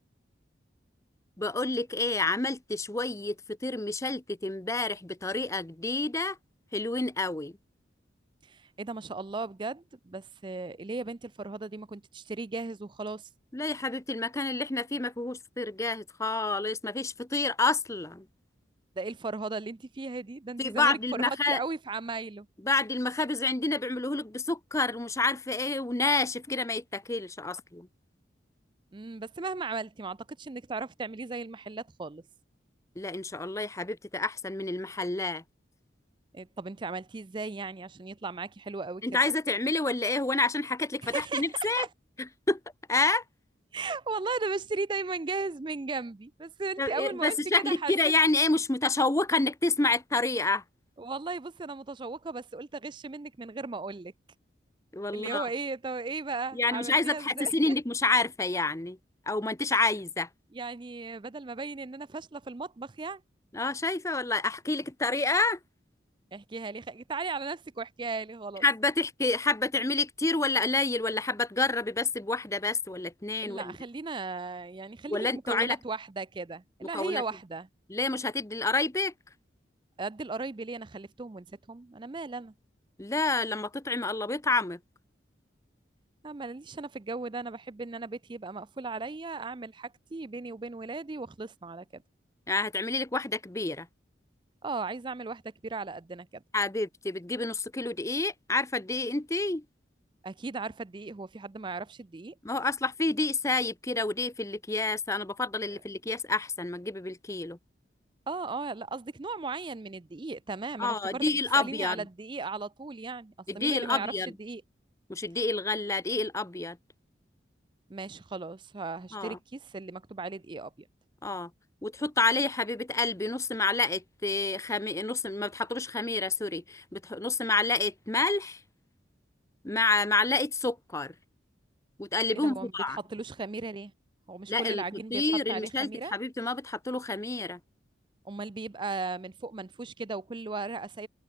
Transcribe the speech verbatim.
بقولك ايه، عملت شوية فطير مشلتت امبارح بطريقة جديدة، حلوين قوي. ايه ده، ما شاء الله بجد. بس آه، ليه يا بنتي الفرهده دي؟ ما كنت تشتريه جاهز وخلاص. لا يا حبيبتي، المكان اللي احنا فيه ما فيهوش فطير جاهز خالص، ما فيش فطير اصلا. ده ايه الفرهده اللي انت فيها دي؟ ده انت في بعض زمانك فرهدتي المخا قوي في عمايله. بعد المخابز عندنا بيعملوه لك بسكر ومش عارفة ايه وناشف كده ما يتاكلش اصلا. امم بس مهما عملتي ما اعتقدش انك تعرفي تعمليه زي المحلات خالص. لا ان شاء الله يا حبيبتي، ده احسن من المحلات. إيه، طب انت عملتيه ازاي يعني عشان يطلع معاكي حلو قوي انت كده؟ عايزة تعملي ولا ايه؟ وانا عشان حكيت لك فتحت نفسي. اه. والله انا بشتريه دايما جاهز من جنبي، بس انت اول ما بس قلتي كده شكلك كده حسيت. يعني ايه، مش متشوقة انك تسمع الطريقة. والله بصي انا متشوقه، بس قلت اغش منك من غير ما اقول لك. اللي هو والله ايه؟ طب ايه بقى يعني مش عايزة عملتيها ازاي؟ تحسسيني انك مش عارفة يعني، او ما انتش عايزة. يعني بدل ما ابين ان انا فاشله في المطبخ يعني. اه شايفة، والله احكي لك الطريقة. احكيها لي، خ... تعالي على نفسك واحكيها لي خلاص. حابة تحكي، حابة تعملي كتير ولا قليل، ولا حابة تجربي بس بواحدة بس ولا اتنين لا ولا خلينا، يعني خلينا ولا في انتوا عيلة؟ مكونات واحدة كده. لا هي مكونات. واحدة. ليه مش هتدي لقرايبك؟ قد القرايب ليه؟ انا خلفتهم ونسيتهم؟ انا مال انا. لا لما تطعمي الله بيطعمك. لا ماليش انا في الجو ده. انا بحب ان انا بيتي يبقى مقفول عليا، اعمل حاجتي بيني وبين ولادي وخلصنا على كده. يعني هتعملي لك واحدة كبيرة. اه عايزة اعمل واحدة كبيرة على قدنا كده. حبيبتي بتجيبي نص كيلو دقيق، عارفة الدقيق انتي؟ اكيد عارفة الدقيق، هو في حد ما يعرفش الدقيق؟ ما هو اصلح فيه دقيق سايب كده ودقيق في الاكياس، انا بفضل اللي في الاكياس احسن ما تجيبي بالكيلو. اه اه لا قصدك نوع معين من الدقيق. تمام، انا اه افتكرتك الدقيق بتسأليني على الابيض. الدقيق على طول يعني. اصل مين الدقيق اللي ما يعرفش الابيض، الدقيق؟ مش الدقيق الغلة، دقيق الابيض. ماشي خلاص، ه- هشتري اه. الكيس اللي مكتوب عليه دقيق ابيض. اه. وتحط عليه يا حبيبة قلبي نص معلقة آه، خمي... نص، ما بتحطلوش خميرة سوري، بتح... نص معلقة ملح مع معلقة سكر، ايه ده، وتقلبيهم هو في ما بعض. بيتحطلوش خميرة ليه؟ هو مش لا كل العجين الفطير بيتحط عليه المشلتت خميرة؟ حبيبتي ما بتحط له خميرة. امال بيبقى من فوق منفوش كده وكل ورقة سايبة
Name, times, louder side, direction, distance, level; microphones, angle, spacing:
voice 1, 1.4-3.4 3.6-6.4 6.7-7.5 13.5-18.2 20.6-21.6 22.6-27.9 33.0-35.4 39.0-41.9 42.2-42.6 42.9-43.2 46.8-50.6 54.9-55.5 56.5-59.0 59.3-60.3 63.5-65.6 68.6-73.7 75.1-75.8 76.9-77.2 77.9-79.1 83.0-84.8 92.5-93.9 96.5-99.6 102.4-107.6 110.8-112.0 113.5-114.3 115.1-116.8 119.1-119.4 121.2-121.5 121.8-128.6 129.6-131.1 132.0-133.0 134.5-134.8 135.1-137.6, left 3 dB, 15° left, 0.7 m, -29 dB
voice 2, 8.4-13.3 19.0-22.5 28.9-32.2 36.3-39.0 41.0-41.9 43.7-47.4 47.7-47.9 51.0-54.1 55.1-57.8 60.5-63.2 66.3-68.6 73.4-77.7 80.0-82.5 86.2-92.0 94.6-96.4 100.2-102.4 108.3-111.2 111.6-114.1 114.4-114.6 117.9-120.9 132.4-133.9 134.3-136.2 138.3-141.1, right 3 dB, 25° right, 0.4 m, -36 dB
head